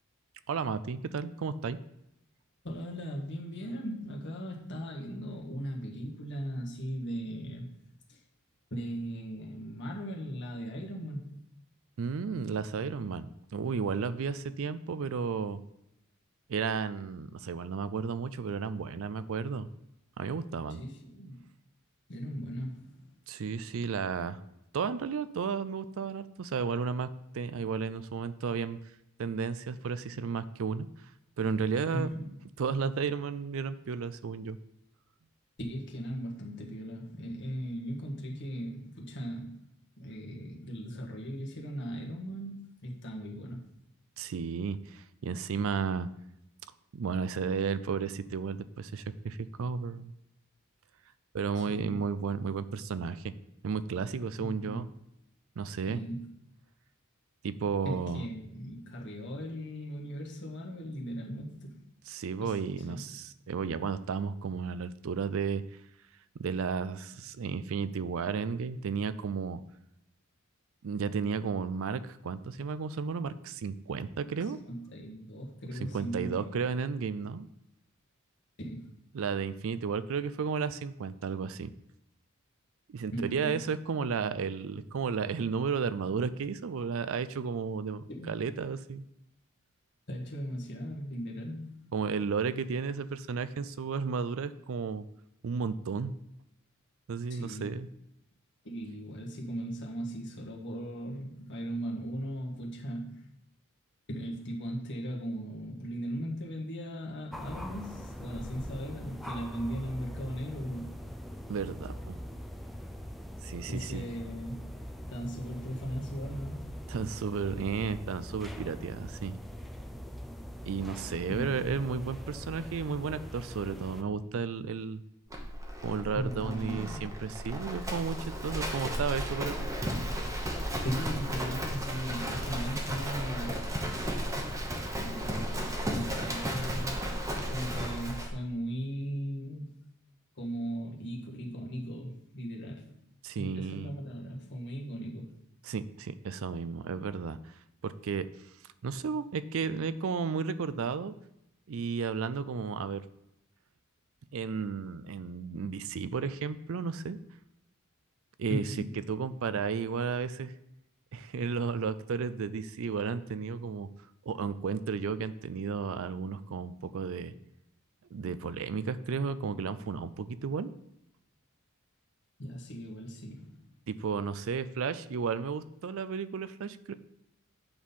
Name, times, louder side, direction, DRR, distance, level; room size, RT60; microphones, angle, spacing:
voice 1, 0.5-1.8 12.0-15.6 16.5-19.7 20.2-20.8 23.3-24.4 24.7-28.8 29.2-30.9 31.4-32.1 32.6-34.6 44.2-46.1 46.9-50.1 51.3-53.2 53.6-54.9 55.6-56.0 57.4-58.2 62.1-65.6 66.4-69.6 70.8-74.6 75.9-77.5 79.1-81.7 82.9-89.1 91.9-95.1 95.4-96.2 97.1-97.9 111.5-112.2 113.4-114.0 116.9-119.4 120.7-125.0 125.8-129.7 143.2-143.9 145.6-147.6 147.8-148.3 148.8-151.1 151.7-153.0 154.3-157.2 158.4-158.6 159.1-160.5 161.1-163.9 164.3-167.3 168.1-170.7 173.9-176.9, right 5 dB, 70° right, 14 dB, 0.4 m, -33 dB
voice 2, 2.6-7.7 8.1-8.2 8.7-11.4 20.7-21.4 22.1-23.1 31.9-32.3 35.6-39.6 40.0-43.6 51.5-52.1 54.4-54.8 55.9-56.3 57.8-61.8 62.4-62.5 62.9-63.1 74.7-76.6 78.6-78.9 83.1-83.6 88.1-88.3 90.1-91.8 97.3-97.8 98.6-103.2 104.1-111.0 113.7-114.7 115.1-116.8 121.3-121.6 126.1-127.0 130.8-133.7 135.0-139.7 140.3-142.9 143.4-145.3 158.5-159.0 172.4-173.6, equal, 60° left, -1 dB, 1.6 m, -38 dB
sound 1, 107.3-124.0, equal, ahead, 0.5 m, -42 dB
Livestock farm animals working animals, 125.3-138.3, equal, 15° right, 1.1 m, -34 dB
8.7 x 4.3 x 5.5 m, 0.84 s
head